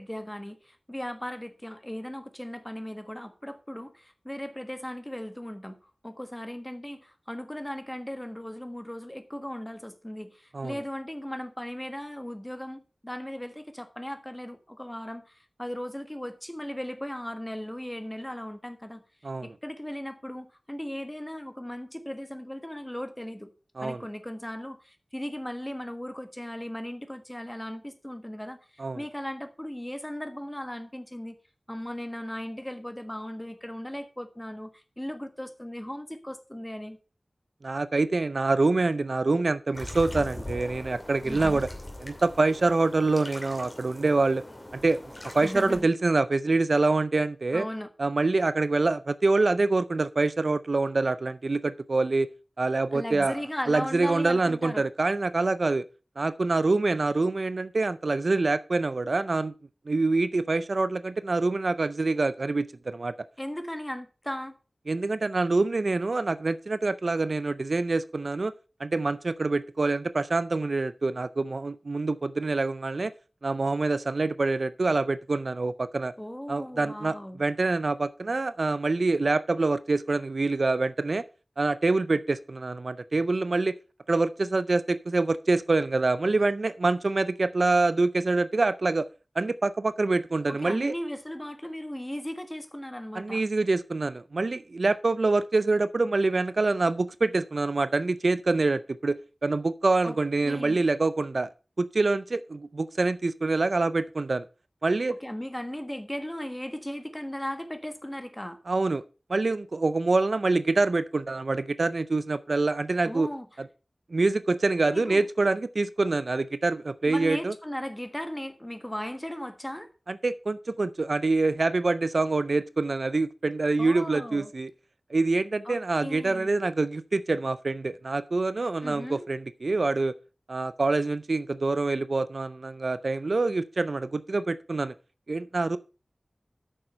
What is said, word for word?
రీత్యా గానీ, వ్యాపార రీత్యా ఏదైనా ఒక చిన్న పని మీద కూడా అప్పుడప్పుడు వేరే ప్రదేశానికి వెళ్తూ ఉంటాం. ఒక్కోసారేంటంటే అనుకున్న దానికంటే రెండు రోజులు, మూడు రోజులు ఎక్కువగా ఉండాల్సొస్తుంది. అవును. లేదు అంటే ఇంక మనం పని మీద, ఉద్యోగం దాని మీద వెళ్తే ఇక చెప్పనే అక్కర్లేదు. ఒక వారం, పది రోజులకి వచ్చి మళ్ళీ వెళ్ళిపోయి ఆరు నెలలు, ఏడు నెలలు అలా ఉంటాం కదా! అవును. ఎక్కడికి వెళ్ళినప్పుడు అంటే ఏదైనా ఒక మంచి ప్రదేశానికి వెళ్తే మనకు లోటు తెలీదు. మనకి అవును. కొన్ని కొన్ని సార్లు తిరిగి మళ్ళీ మన ఊరికొచ్చేయాలి, మన ఇంటికొచ్చేయాలి అలా అనిపిస్తూ ఉంటుంది కదా! అవును. మీకలాంటప్పుడు ఏ సందర్భంలో అలా అనిపించింది? అమ్మ! నేను నా ఇంటికెళ్ళిపోతే బావుండు. ఇక్కడ ఉండలేకపోతున్నాను. ఇల్లు గుర్తొస్తుంది. హోమ్ సిక్ ఒస్తుంది అని. నాకైతే నా రూమే అండి. నా రూమ్‌ని ఎంత మిస్ అవుతానంటే, నేను ఎక్కడికెళ్ళినా గూడా ఎంత ఫైవ్ స్టార్ హోటల్‌లో నేను అక్కడ ఉండేవాళ్ళు అంటే ఆ ఫైవ్ స్టార్ హోటల్ తెలిసింది ఆ ఫెసిలిటీస్ ఎలా ఉంటాయంటే అవును. ఆహ్, మళ్ళీ అక్కడికి వెళ్ళ ప్రతి ఒళ్ళు అదే కోరుకుంటారు. ఫైవ్ స్టార్ హోటల్‌లో ఉండాలి. అట్లాంటి ఇల్లు కట్టుకోవాలి. ఆహ్, లేపోతే ఆహ్, లగ్జరీగా అలా లగ్జరీగా ఉండాలి ఉండాలని అనుకుంటారు. అనుకుంటారు. కానీ నాకు అలా కాదు. నాకు నా రూమే, నా రూమ్ ఏంటంటే అంత లగ్జరీ లేకపోయినా గూడా నా వీటి ఫైవ్ స్టార్ హోటల్ కంటే నా రూమే నాకు లగ్జరీగా కనిపించిద్దనమాట. ఎందుకని అంత? ఎందుకంటే నా రూమ్‌ని నేను నాకు నచ్చినట్టుగా అట్లాగా నేను డిజైన్ జేసుకున్నాను. అంటే మంచం ఎక్కడ పెట్టుకోవాలి అంటే ప్రశాంతంగా ఉండేటట్టు. నాకు మొహం ముందు పొద్దున్నే లెగంగాల్నే నా మొహం మీద సన్‌లైట్ పడేటట్టు అలా పెట్టుకున్నాను ఓ పక్కన. ఆహ్, ఓహ్! దాన్ నా వావ్! వెంటనే నా పక్కన ఆహ్, మళ్ళీ ల్యాప్‌టాప్‌లో వర్క్ చేసుకోవడానికి వీలుగా వెంటనే ఆహ్, టేబుల్ పెట్టేసుకున్నాననమాట. టేబుల్‌లో మళ్ళీ అక్కడ వర్క్ చేసేది చేస్తే ఎక్కువ సేపు వర్క్ చేసుకోలేను గదా! మళ్ళీ వెంటనే మంచం మీదకి అట్లా దూకేసేటట్టుగా అట్లాగా అన్నీ పక్క పక్కన పెట్టుకుంటాను. ఓకే. మళ్ళీ అన్ని వెసులుబాట్లు మీరు ఈజీగా చేసుకున్నారనమాట. అన్నీ ఈజీగా చేసుకున్నాను. మళ్ళీ ల్యాప్‌టాప్‌లో వర్క్ చేసేటప్పుడు మళ్ళీ వెనకాల నా బుక్స్ పెట్టేసుకున్నాననమాట. అన్నీ చేతికందేటట్టు. ఇప్పుడు ఏమన్నా బుక్ కావాలనుకోండి నేను ఓకే. మళ్ళీ లెగవకుండా కుర్చీలోంచి బుక్స్ అనేది తీసుకునేలాగా అలా పెట్టుకుంటాను. మళ్ళీ ఓకే. మీకన్నీ దగ్గరలో ఏది చేతికందేలాగా పెట్టేసుకున్నారిక. అవును. మళ్ళీ ఇంకో ఒక మూలన మళ్ళీ గిటార్ పెట్టుకుంటాననమాట. గిటార్‌ని చూసినప్పుడల్లా అంటే నాకు ఓహ్! ఆహ్, మ్యూజికొచ్చని గాదు మీకు నేర్చుకోవడానికి తీసుకున్నాను. అది గిటార్ ప్లే మరి చేయటం నేర్చుకున్నారా? గిటార్ నే మీకు వాయించడం వచ్చా? అంటే కొంచెం కొంచెం అది 'హ్యాపీ బర్త్‌డే' సాంగ్ ఒకటి నేర్చుకున్నాను. అది పెన్ అది యూట్యూబ్‌లో ఓహ్! చూసి. ఇది ఏంటంటే ఆ ఓకే. గిటార్ అనేది నాకు గిఫ్ట్ ఇచ్చాడు మా ఫ్రెండ్. నాకును నా హుహు. ఇంకో ఫ్రెండ్‌కి వాడు ఆహ్, కాలేజ్ నుంచి ఇంక దూరం వెళ్ళిపోతున్నాం అన్నంగా టైంలో గిఫ్ట్ ఇచ్చాడనమాట. గుర్తుగా పెట్టుకున్నాను. ఏంటి నా రూ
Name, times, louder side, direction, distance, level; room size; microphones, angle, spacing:
voice 1, 0.0-19.0 19.4-23.5 23.8-31.4 31.7-37.0 41.2-41.7 45.4-45.9 47.5-47.9 52.9-54.8 63.4-64.6 76.2-77.4 90.5-93.4 100.0-100.2 100.4-100.8 105.1-108.6 113.0-113.5 114.9-115.2 117.1-119.9 123.8-124.5 125.6-126.6 128.8-129.3, equal, 15° left, 1.4 m, -37 dB
voice 2, 19.2-19.5 23.8-24.0 28.8-29.0 37.6-41.7 42.0-44.4 44.7-45.0 45.3-47.7 48.0-52.3 52.6-55.8 56.2-59.5 59.9-63.1 64.9-68.5 68.8-73.1 73.4-76.1 76.5-81.2 81.6-83.7 84.1-89.1 89.4-90.9 93.1-101.5 101.8-104.4 104.8-105.2 108.7-109.0 109.3-113.3 113.6-113.7 114.1-117.5 120.1-124.7 125.1-130.1 130.5-134.9 135.3-135.8, right 3 dB, 75° right, 0.5 m, -26 dB
sound 1, 39.7-45.8, left 1 dB, 35° left, 2.5 m, -40 dB
8.8 x 6.6 x 5.6 m
wide cardioid pair, 65°, 0 cm